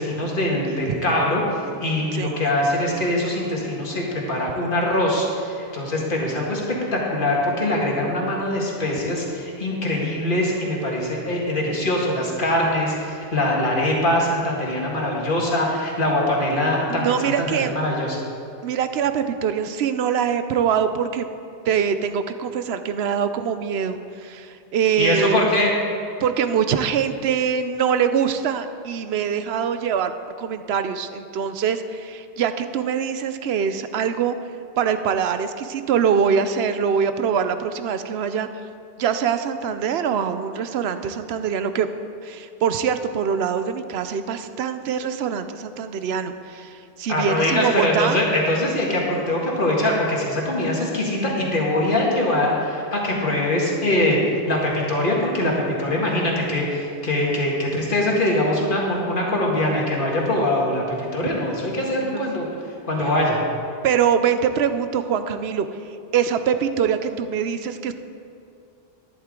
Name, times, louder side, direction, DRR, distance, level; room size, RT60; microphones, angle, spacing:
voice 1, 0.0-1.4 1.8-6.6 6.9-18.2 25.0-25.7 47.1-62.5 62.9-63.4, left 1 dB, 50° left, -2 dB, 2.0 m, -23 dB
voice 2, 2.0-2.3 15.1-15.3 16.9-17.8 18.6-21.3 21.7-25.4 26.2-30.1 30.4-34.4 34.8-38.7 39.0-41.9 42.2-48.2 62.0-62.2 63.8-65.7 66.1-67.9, right 7 dB, 70° right, 10 dB, 0.8 m, -23 dB
11.5 x 10.5 x 3.8 m, 2.6 s
omnidirectional pair, 1.1 m